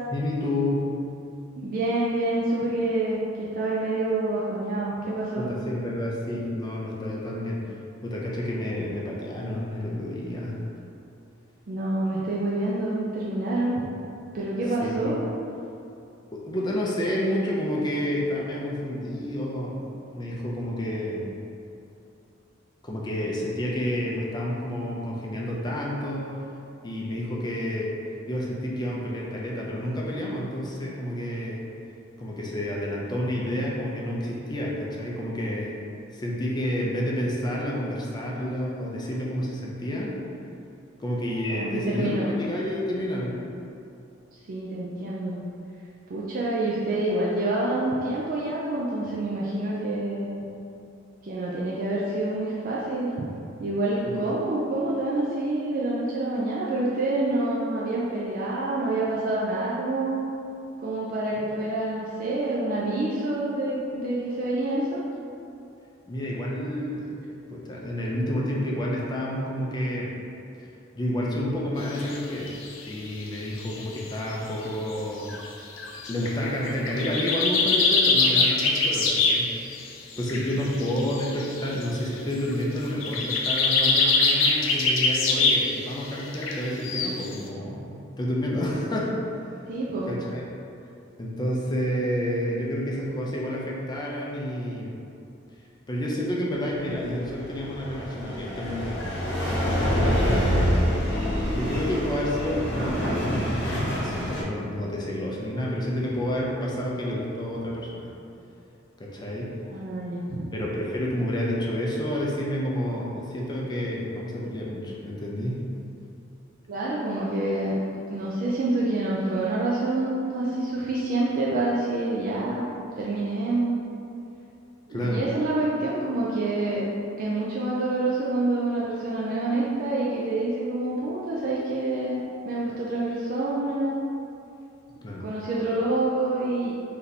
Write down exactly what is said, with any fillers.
Dime tú. Bien, bien, supe que, que estaba ahí medio bajoneado. ¿Qué pasó? Puta, sí, en verdad sí. No, en verdad yo también. Puta, caché que me, me patearon el otro día. No, me estáis hueveando. Terminaron. ¿Pero qué pasó? Sí. Pu- Puta, no sé mucho, como que estaba medio confundido. Me dijo como que, como que sentía que no estábamos como congeniando tanto. Y me dijo que iba a sentir que íbamos a pelear caleta, pero nunca peleamos. Entonces, como que, como que se adelantó una idea como que no existía, ¿cachai? Como que sentí que en vez de pensarla, conversarla o decirle cómo se sentía, como que eh, decidió nomás Terminó. llegar y terminar. Sí, te entiendo. Pucha, y usted igual llevaba un tiempo ya, pues, entonces me imagino que, que no tiene que haber sido muy fácil. Igual, ¿cómo? ¿Cómo tan así de la noche a la mañana? Pero ustedes no, no habían peleado, no había pasado nada, como para que fuera, no sé, un aviso de, de que se venía eso. Mira, igual, pucha, en el último tiempo igual estábamos como que, yo igual soy un poco más agresivo que él. Y me dijo como que estaba un poco, le gusta el carrete. A mí a mí igual me gusta el carrete, pero no me da tanto juego, ¿cachai? Entonces yo no puedo despertar, no sé si estoy durmiendo, no me puedo despertar a las dos de la mañana y me digas, oye, vamos a carretear, te voy a decir que no, porque como estoy durmiendo. Sí, pues. ¿Cachai? Entonces, yo creo que esas cosas igual afectaron y... Pero yo siento que en verdad, mira, nosotros teníamos una relación abierta con, con la Nicole y yo creo que puede haber sido, no, no, no siento que no, no te celoso ni nada, pero siento que puede haber pasado que le gustó a otra persona, ¿cachai? Ah, ya. Pero prefiero que me hubiera dicho eso a decirme como, siento que vamos a pelear mucho, ¿me entendí? Claro, como que, no sé, siento que no fue una razón así suficiente para decir, ya, terminemos. Y Claro, esa es la cuestión, como que es mucho más doloroso cuando una persona no es honesta y que te dice como, puta, ¿sabes que me gusta otra persona? claro. Conocí otro loco y,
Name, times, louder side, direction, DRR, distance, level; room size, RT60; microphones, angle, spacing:
voice 1, 0.1-1.0 5.3-7.6 8.0-10.6 14.8-15.1 16.3-21.3 22.8-26.3 26.8-27.9 28.3-31.6 32.2-35.8 36.1-40.2 41.0-43.4 54.1-54.2 66.1-67.1 67.4-70.1 70.9-72.6 72.9-75.3 76.1-79.6 80.2-89.1 90.1-90.4 91.2-95.0 95.9-99.1 99.7-103.5 103.8-108.1 109.0-109.5 110.5-115.7 124.9-125.2 135.0-135.3, left 1 dB, 20° left, -4 dB, 0.4 m, -29 dB
voice 2, 1.6-5.5 11.7-13.8 14.3-15.3 41.5-42.3 44.5-45.4 46.1-50.3 51.2-53.3 53.6-60.3 60.8-65.0 68.1-68.3 89.7-90.2 100.1-100.9 109.5-110.5 116.7-117.8 118.1-123.7 124.9-126.8 127.2-133.9 135.2-136.7, right 2 dB, 45° right, -6 dB, 0.4 m, -27 dB
sound 1, 71.9-72.2 72.4-72.9 73.4-73.8 74.3-74.4 75.3-75.5 75.8-79.8 80.1-81.8 82.8-87.3, left 3 dB, 85° left, 0.5 m, -23 dB
sound 2, 96.9-104.4, equal, 60° left, 0.9 m, -27 dB
3.3 x 2.8 x 3.9 m, 2.7 s
head